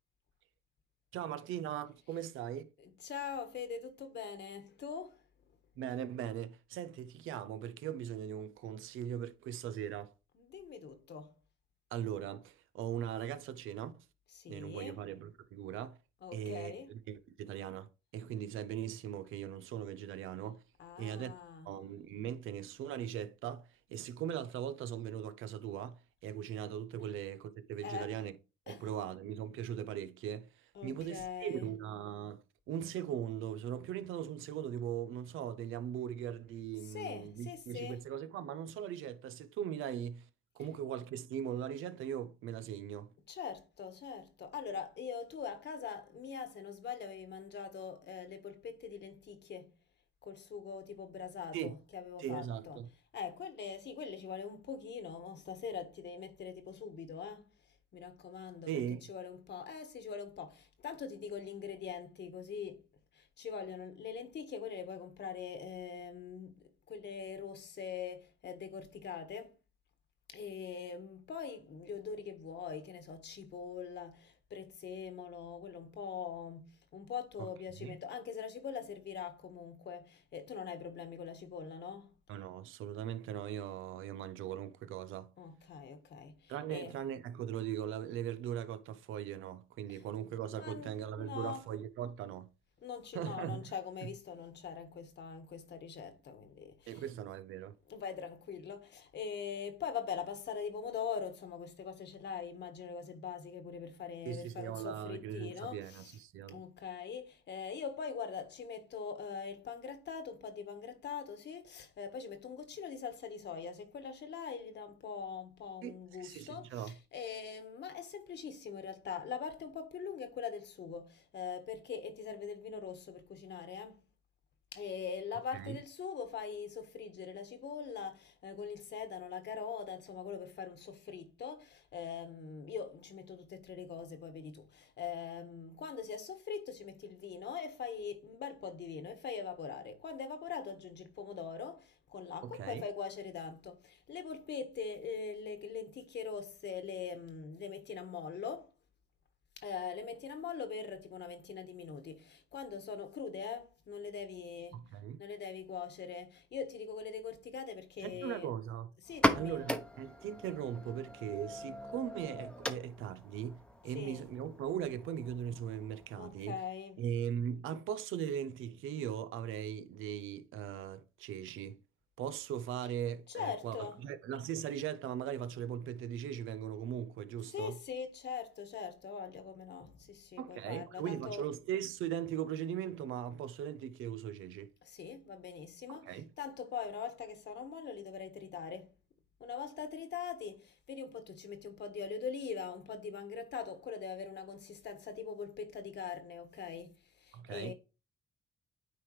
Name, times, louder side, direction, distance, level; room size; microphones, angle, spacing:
voice 1, 1.1-2.7 5.8-10.1 11.9-14.0 14.5-16.0 16.3-16.7 17.1-20.6 21.0-21.3 21.6-28.3 28.7-30.5 30.8-40.3 40.6-43.1 51.5-51.8 52.2-52.9 58.7-59.0 77.8-78.0 82.3-85.3 86.5-92.5 93.1-93.7 94.0-94.1 96.9-97.7 104.2-106.6 115.8-116.9 125.5-125.8 142.4-142.8 154.7-155.2 158.0-158.9 159.3-166.6 167.0-171.8 172.2-177.8 180.4-184.7 186.0-186.3 197.3-197.7, right 10 dB, 85° right, 0.7 m, -39 dB
voice 2, 2.8-5.2 10.3-11.3 14.3-15.0 16.2-17.0 20.8-21.7 27.8-28.1 28.7-28.9 30.7-31.7 36.9-38.0 43.3-49.7 50.2-52.8 53.1-57.5 57.9-62.8 63.1-69.5 70.3-82.1 85.4-87.0 89.9-90.0 90.5-90.9 91.2-91.6 92.8-97.0 97.9-106.2 106.5-124.0 124.7-148.7 149.6-154.8 155.2-158.5 159.0-159.6 163.9-164.3 166.1-167.0 173.3-174.0 177.5-181.5 184.8-188.9 189.4-196.9 197.2-197.7, left 6 dB, 60° left, 1.5 m, -43 dB
sound 1, 159.0-166.5, left 1 dB, 5° left, 0.9 m, -39 dB
9.2 x 4.8 x 3.2 m
cardioid pair, 90°, 20 cm